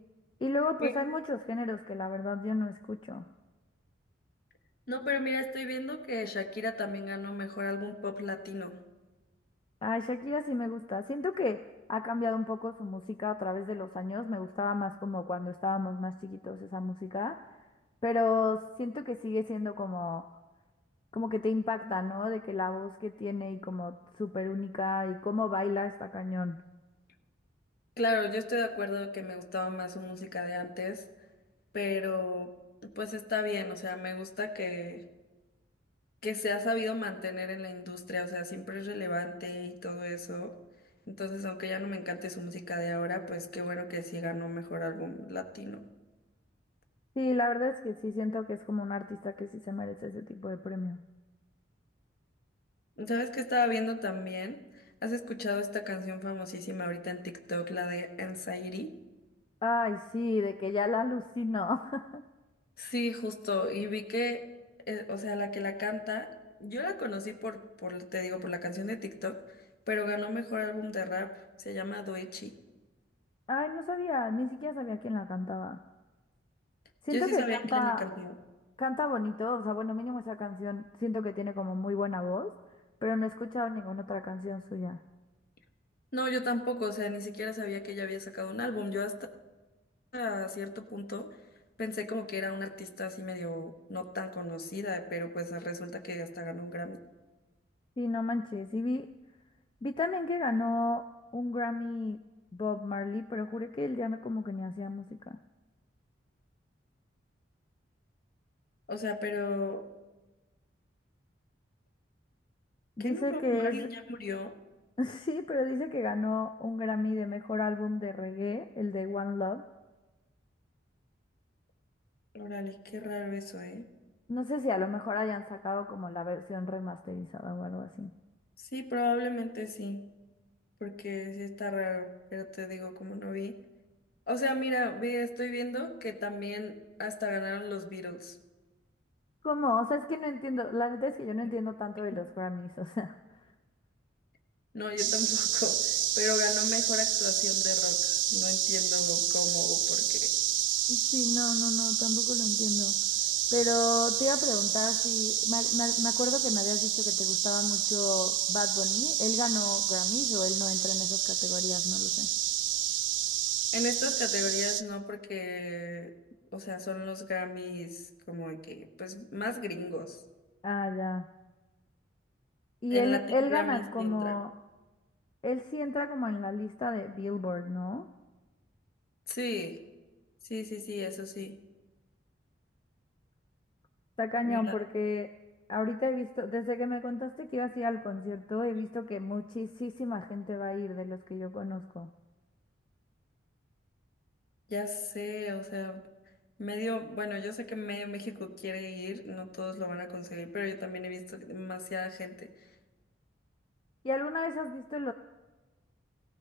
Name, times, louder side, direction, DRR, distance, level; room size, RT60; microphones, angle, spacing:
voice 1, 0.4-3.3 9.8-11.6 11.9-17.4 18.0-20.2 21.1-26.6 47.2-51.0 59.6-62.2 73.5-75.8 77.0-78.0 78.8-82.5 83.0-85.0 98.0-99.1 99.8-101.1 101.3-102.2 102.5-105.4 113.0-113.9 115.0-119.6 124.3-128.1 139.4-143.2 150.9-152.9 153.5-162.3 170.6-171.2 172.8-174.5 175.4-178.0 184.2-185.3 185.7-192.1 204.0-205.1, left 3 dB, 25° left, 9 dB, 0.3 m, -32 dB
voice 2, 4.9-8.8 28.0-31.0 31.7-32.5 32.8-35.0 36.2-40.5 41.1-45.9 53.0-54.6 55.0-58.9 62.8-64.4 64.9-66.3 66.6-69.6 69.9-71.3 71.6-72.5 77.1-78.3 86.1-89.1 90.1-91.3 91.8-97.0 108.9-109.8 113.0-114.5 122.3-123.9 128.7-130.1 130.8-133.6 134.3-138.4 142.1-142.2 144.7-150.3 163.7-166.1 166.5-170.2 172.9-173.2 173.5-174.3 179.3-179.8 180.5-181.6 184.4-184.7 194.7-196.0 196.6-202.5, left 2 dB, 55° left, 6 dB, 0.9 m, -35 dB
sound 1, 145.0-164.8, right 13 dB, 85° right, 0.5 m, -29 dB
17.5 x 16.0 x 3.3 m, 1.2 s
head